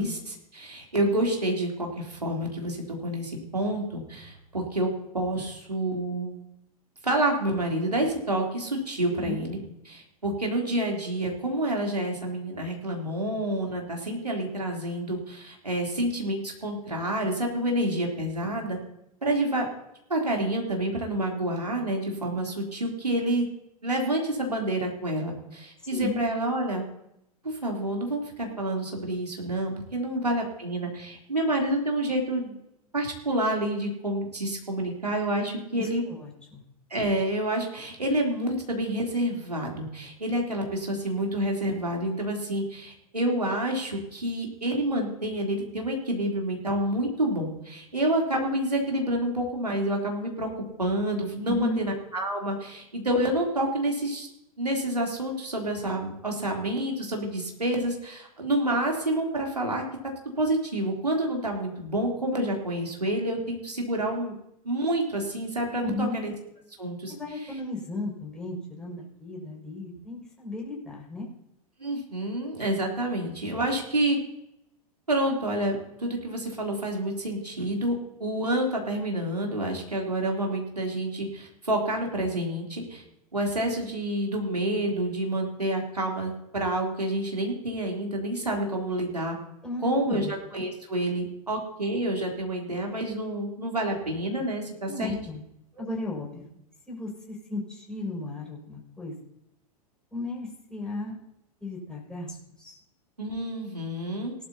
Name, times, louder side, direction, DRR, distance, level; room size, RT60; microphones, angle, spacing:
voice 1, 0.0-6.4 7.0-9.6 9.9-18.8 19.2-19.7 20.1-23.5 23.8-26.8 27.4-32.5 32.9-36.0 36.9-50.5 50.8-54.3 54.6-59.8 60.4-64.3 64.6-66.3 66.8-67.1 71.8-74.2 75.1-83.0 83.3-89.4 89.8-95.1 103.2-104.3, right 1 dB, 85° right, 0 dB, 3.5 m, -28 dB
voice 2, 35.8-36.6 51.5-51.8 65.8-66.2 67.1-71.3 89.6-90.3 94.8-95.4 95.8-96.5 96.9-99.1 100.1-101.2 101.6-102.7, left 2 dB, 5° left, -5 dB, 5.9 m, -35 dB
18.0 x 12.0 x 2.9 m, 0.81 s
figure-of-eight pair, 100°, 20 cm